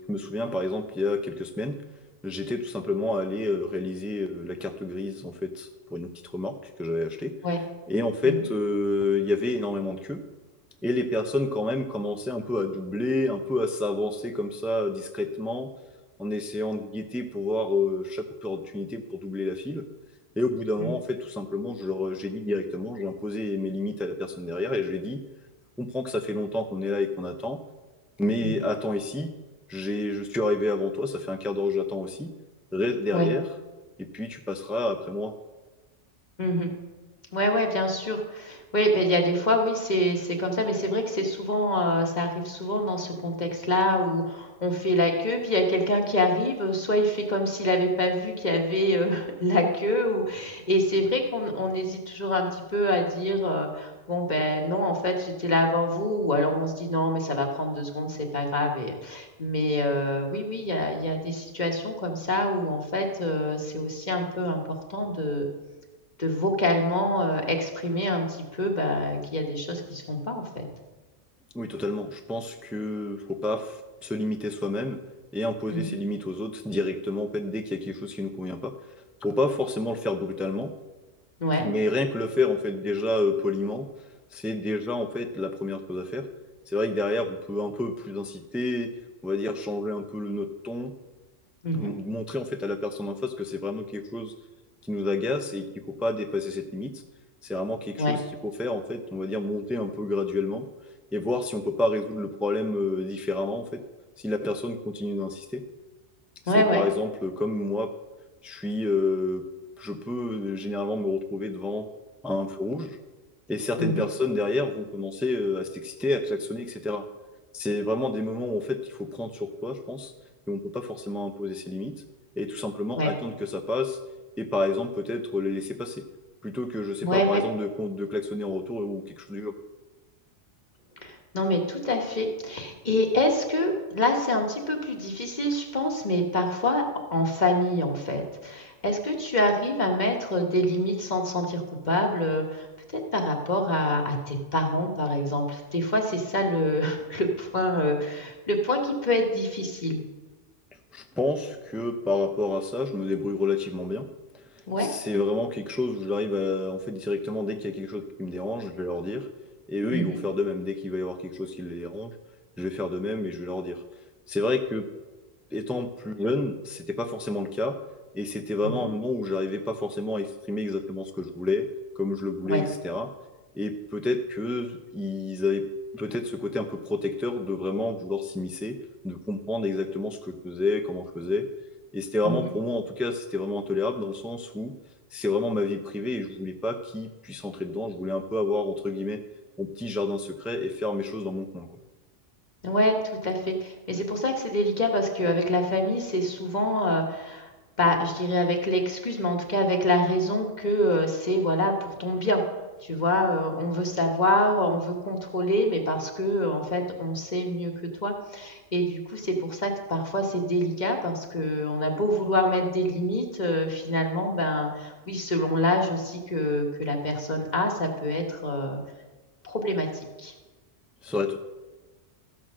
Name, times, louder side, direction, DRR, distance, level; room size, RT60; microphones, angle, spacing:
voice 1, 0.0-1.8 2.2-7.4 7.9-10.2 10.8-15.7 16.2-19.9 20.4-25.2 25.8-27.6 28.2-29.3 29.7-32.3 32.7-33.5 34.0-35.3 71.5-75.0 75.3-78.7 79.2-80.7 81.6-83.9 84.3-86.3 86.7-88.9 89.2-91.0 91.7-94.3 94.8-97.0 97.4-100.7 101.1-103.8 104.2-105.7 106.4-107.9 108.4-109.5 109.8-111.9 112.2-113.0 113.5-117.1 117.5-120.1 120.5-122.0 122.4-124.0 124.4-126.1 126.4-129.5 150.9-159.3 159.7-162.2 162.6-163.8 164.3-164.9 165.5-167.8 168.1-171.7 172.0-173.1 173.5-175.7 175.9-178.8 179.0-181.5 181.9-184.8 185.1-189.2 189.6-191.7 221.0-221.4, left 2 dB, ahead, 7 dB, 0.5 m, -29 dB
voice 2, 37.3-64.6 64.9-65.5 66.2-70.7 75.7-76.0 81.4-81.7 91.6-91.9 98.0-98.1 106.5-106.8 113.8-114.0 123.0-123.1 127.0-127.4 131.0-136.8 137.1-142.7 143.1-150.0 154.7-154.9 159.9-160.2 168.6-168.9 172.4-172.6 182.2-182.5 192.6-197.5 197.8-202.4 202.8-207.7 208.0-218.8 219.4-220.3, left 1 dB, 40° left, 2 dB, 1.5 m, -26 dB
14.5 x 6.0 x 6.3 m, 1.2 s
omnidirectional pair, 1.2 m